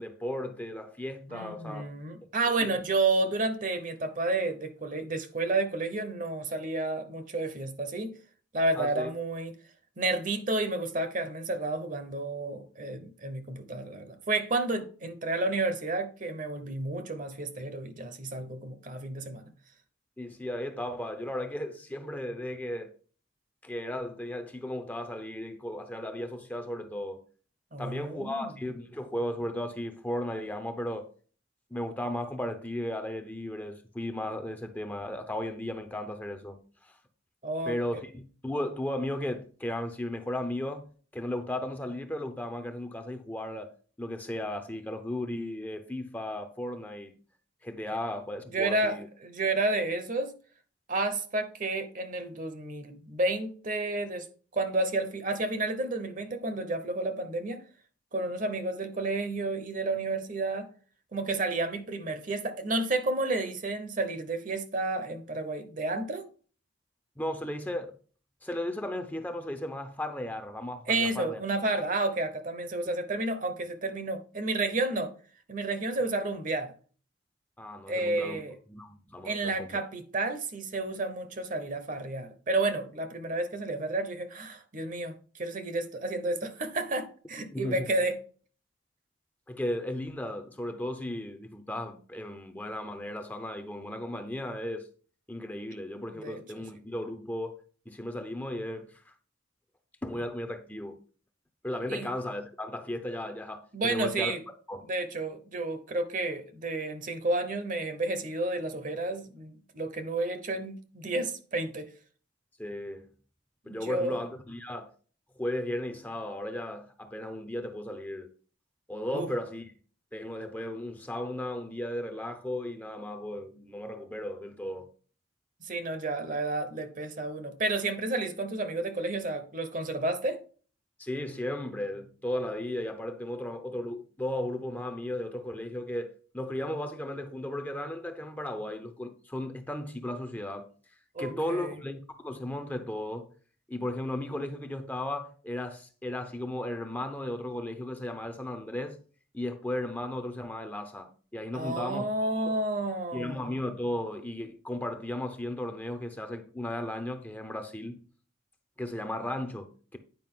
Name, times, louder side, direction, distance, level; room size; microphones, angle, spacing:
voice 1, 0.0-2.0 2.6-2.8 8.8-9.1 20.2-22.9 23.6-27.2 27.8-31.1 31.7-37.0 37.7-40.9 41.1-43.7 44.0-47.2 47.6-49.1 67.2-68.0 68.4-71.4 77.6-78.4 78.7-79.8 87.5-87.9 89.5-94.9 95.3-99.0 100.0-101.0 101.6-104.3 104.7-104.9 112.6-113.1 113.7-114.9 115.4-118.3 118.9-119.6 120.1-124.9 131.0-140.7 141.2-143.3 143.7-149.0 149.3-152.1 152.4-152.6 153.1-158.0 158.8-160.0, left 1 dB, 10° left, 0.6 m, -35 dB
voice 2, 1.3-8.1 8.5-9.5 10.0-19.4 27.7-28.5 37.4-37.7 48.5-49.0 49.2-50.3 50.9-54.3 54.5-57.6 58.1-60.7 61.1-66.2 70.9-75.1 75.5-76.7 77.9-78.6 79.2-88.2 96.1-96.7 101.9-102.1 103.7-104.4 104.9-111.9 113.6-114.2 119.1-119.3 125.6-130.4 141.1-141.8 151.5-153.5, right 2 dB, 45° right, 0.9 m, -31 dB
9.2 x 5.1 x 3.7 m
head